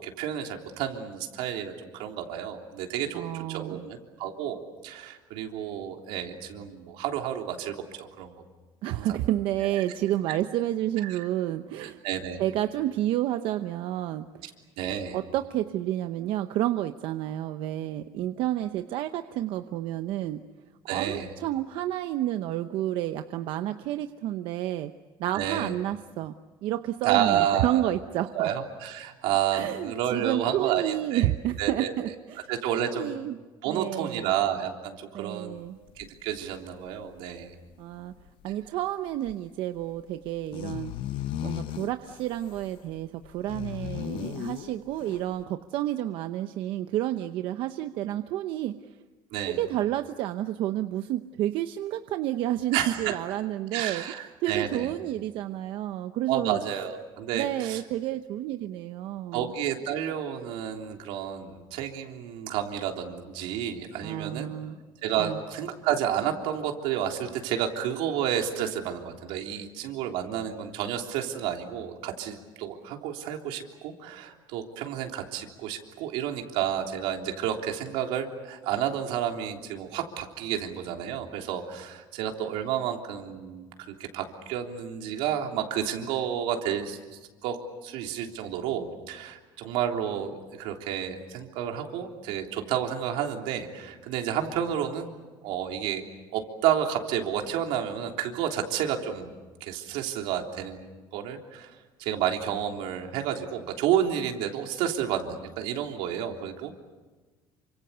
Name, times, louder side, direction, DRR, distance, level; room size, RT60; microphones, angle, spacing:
voice 1, 0.0-8.3 8.9-9.2 11.1-11.2 11.8-12.4 14.4-14.5 14.8-15.2 20.9-21.3 25.3-25.7 27.0-27.9 28.2-31.3 31.6-32.1 32.5-33.2 33.6-35.6 36.0-37.5 49.3-49.6 52.7-53.2 53.7-54.9 56.3-57.8 59.3-64.5 65.0-96.0 96.3-99.3 99.6-101.7 102.0-106.7, right 9 dB, 90° right, 3 dB, 3.4 m, -31 dB
voice 2, 3.1-3.9 8.8-12.0 12.4-14.3 15.1-20.4 20.8-24.9 25.2-26.4 26.6-28.5 29.5-32.5 32.9-33.4 33.6-34.3 35.1-35.8 37.8-38.1 38.4-40.9 41.4-48.9 49.5-56.6 57.3-59.5 64.0-64.8 65.2-65.4, right 13 dB, 65° right, 8 dB, 0.9 m, -30 dB
sound 1, 35.9-36.1 36.3-36.4 36.9-37.0 37.4-37.5 37.9-38.0 38.2-38.5 39.2-39.3 39.8-39.9 40.3-45.4, left 12 dB, 65° left, 0.8 m, -36 dB
28.5 x 25.5 x 6.9 m, 1.3 s
cardioid pair, 155°, 9 cm